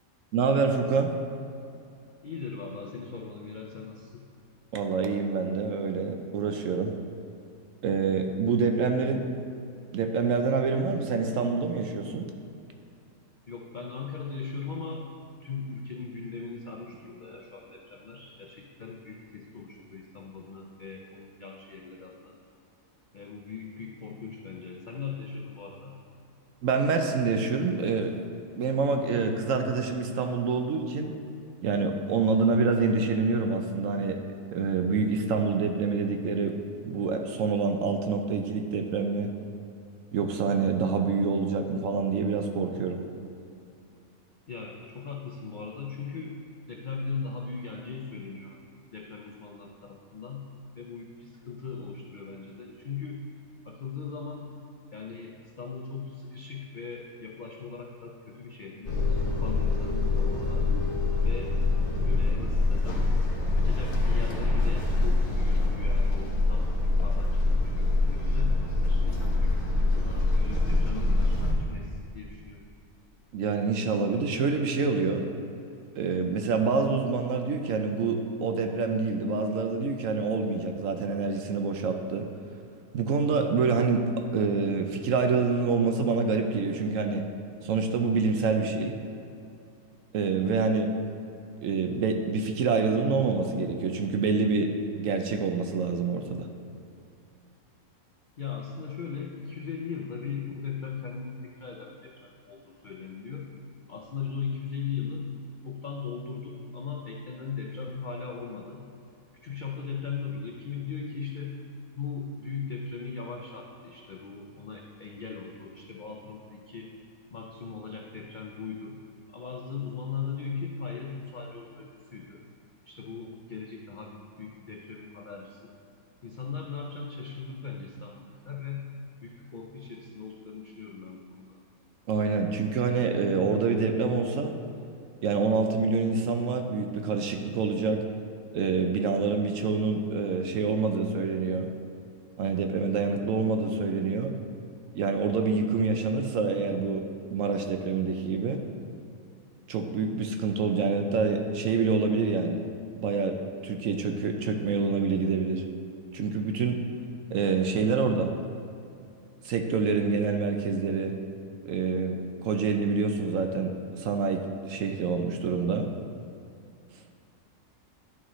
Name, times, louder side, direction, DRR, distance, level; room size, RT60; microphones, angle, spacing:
voice 1, 0.3-1.1 4.7-7.0 7.8-9.2 9.9-12.3 26.6-28.2 28.6-31.1 31.6-34.2 34.5-36.6 36.8-39.3 40.1-43.0 73.3-75.2 76.0-82.3 82.9-84.0 84.3-87.2 87.6-88.9 90.1-90.9 91.6-94.7 95.0-96.5 132.1-134.5 135.2-138.0 138.5-141.7 142.4-144.3 144.9-147.0 147.3-148.6 149.7-152.6 152.9-153.4 153.6-155.6 156.1-156.8 157.3-158.3 159.4-161.2 161.7-165.9, right 4 dB, 65° right, 5 dB, 0.9 m, -26 dB
voice 2, 2.2-4.3 13.5-15.1 15.4-22.4 23.1-26.0 44.5-46.4 46.7-48.6 48.9-50.5 50.8-53.2 53.6-54.5 54.9-60.7 61.2-61.6 62.0-63.1 63.5-68.5 68.8-72.6 98.4-103.5 103.9-105.3 105.6-108.8 109.3-111.5 111.9-116.9 117.3-119.0 119.3-122.5 122.8-125.7 126.2-128.8 129.2-131.6, left 5 dB, 70° left, 0 dB, 0.4 m, -39 dB
sound 1, 58.8-71.5, left 2 dB, 40° left, 1.1 m, -25 dB
11.0 x 6.4 x 3.1 m, 2.5 s
omnidirectional pair, 1.6 m